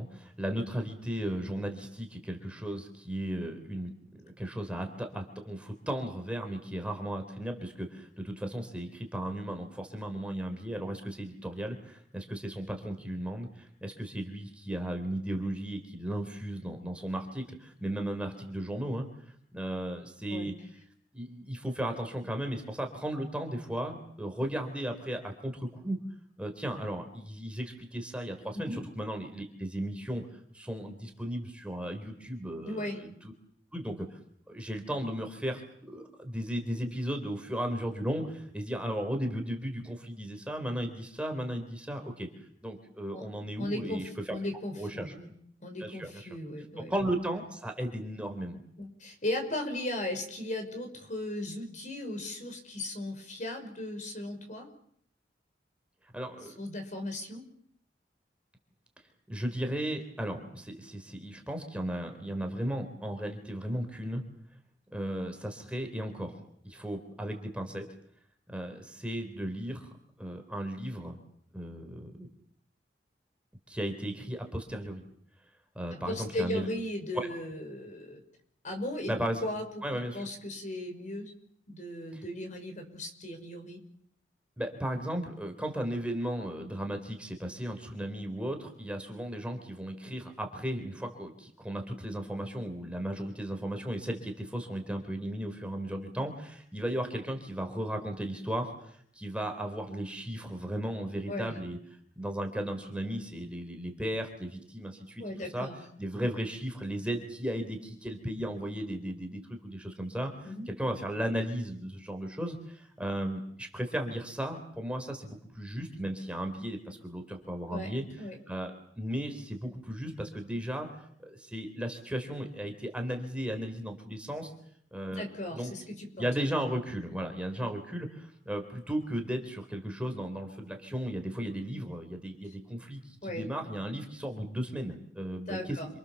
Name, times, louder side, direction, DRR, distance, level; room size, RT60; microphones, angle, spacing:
voice 1, 0.0-19.1 19.5-20.5 21.1-26.0 26.4-30.2 30.5-33.3 33.7-34.2 34.5-42.3 42.6-44.4 44.8-45.1 45.8-46.3 46.9-48.6 56.1-56.6 59.3-64.2 64.9-66.4 66.6-67.9 68.5-69.9 70.2-71.2 71.5-72.3 73.7-75.0 75.8-76.7 77.1-77.3 79.1-79.4 79.8-80.2 82.1-82.2 84.6-101.8 102.2-105.2 105.5-105.7 106.0-118.0 118.5-118.7 119.0-124.5 124.9-125.3 125.5-125.7 126.2-135.8, right 1 dB, 5° right, 4 dB, 3.7 m, -35 dB
voice 2, 32.6-33.0 43.1-43.2 43.6-45.3 45.6-46.9 48.8-54.7 56.6-57.4 75.9-78.2 78.6-79.1 79.4-79.8 80.1-81.3 81.7-83.8 101.3-101.5 105.2-105.8 110.4-110.7 117.7-118.4 125.1-126.3 133.2-133.4 135.5-135.9, left 1 dB, 45° left, 5 dB, 5.9 m, -37 dB
29.0 x 25.0 x 7.2 m, 0.65 s
head